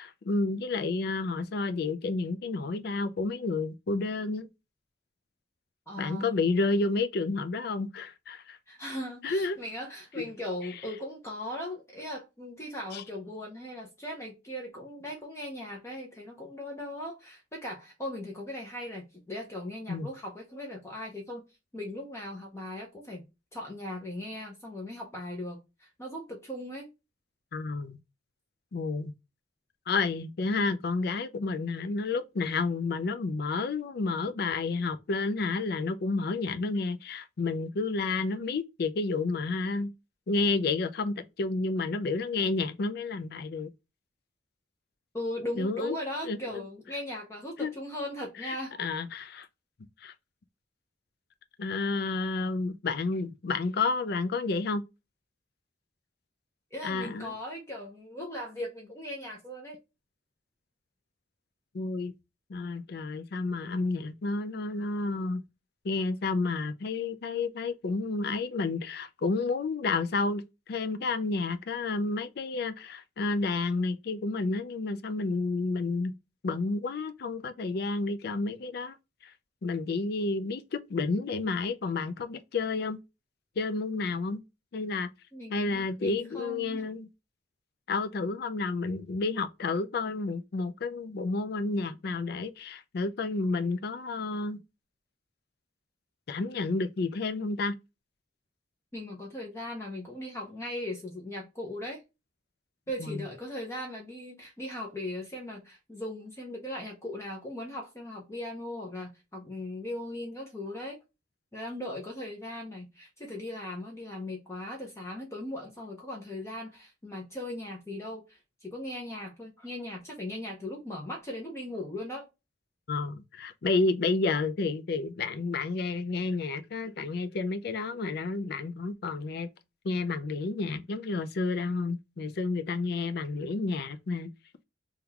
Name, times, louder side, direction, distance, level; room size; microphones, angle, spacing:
voice 1, 0.0-4.5 6.0-8.6 9.2-9.6 10.2-10.3 12.9-13.0 19.9-20.1 27.5-28.0 28.7-29.1 29.9-39.9 40.3-43.7 45.6-46.0 46.2-46.6 47.6-47.7 48.4-49.5 50.0-50.1 51.6-54.8 56.8-57.3 61.7-62.1 62.5-65.4 65.8-76.1 76.4-79.0 79.2-79.3 79.6-83.0 83.6-84.4 84.7-85.1 85.5-87.1 87.9-94.6 96.3-97.8 103.0-103.2 122.9-129.5 129.8-134.3, left 3 dB, 55° left, 0.4 m, -30 dB
voice 2, 5.9-6.4 8.7-21.4 21.7-23.2 23.5-26.9 45.1-48.8 56.7-59.8 85.3-86.9 98.9-102.0 102.9-111.0 111.5-122.2, left 1 dB, 15° left, 0.6 m, -38 dB
3.6 x 2.3 x 2.8 m
head